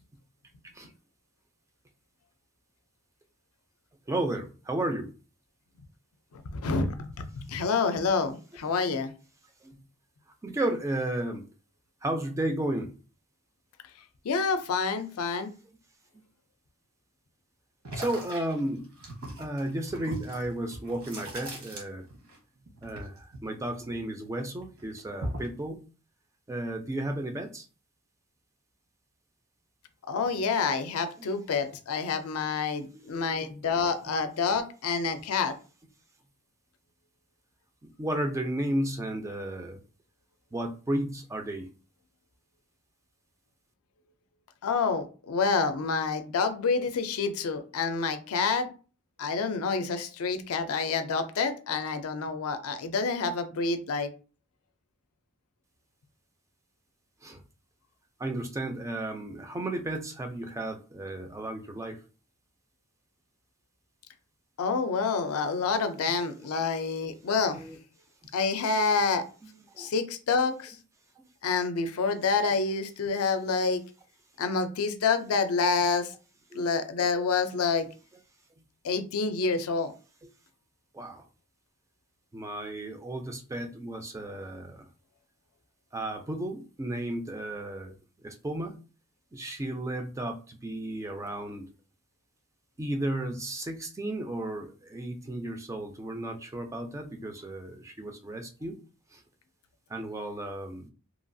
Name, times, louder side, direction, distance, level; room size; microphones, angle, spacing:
voice 1, 4.1-5.1 8.6-8.7 9.6-9.8 10.4-11.4 12.0-12.9 17.9-18.9 19.4-22.1 22.8-25.9 26.5-27.7 31.2-31.3 32.9-33.5 34.1-34.2 37.8-39.8 40.5-41.7 57.2-57.4 58.2-62.0 65.8-65.9 67.5-67.8 69.4-69.9 71.2-71.3 73.4-73.5 74.4-74.5 76.5-76.7 80.9-81.2 82.3-84.9 85.9-87.9 88.2-88.8 89.3-91.7 92.8-98.8 99.1-99.2 99.9-100.9, right 1 dB, 15° right, 0.3 m, -34 dB
voice 2, 6.3-9.1 14.2-15.5 30.1-35.6 44.6-48.7 49.2-54.1 64.6-67.6 68.3-69.3 69.8-70.8 71.4-73.8 74.4-76.1 76.5-77.9 78.8-79.9, left 4 dB, 70° left, 0.4 m, -28 dB
sound 1, 17.8-22.4 22.6-24.3 24.6-25.6, right 1 dB, 70° right, 1.1 m, -39 dB
2.9 x 2.3 x 2.5 m
head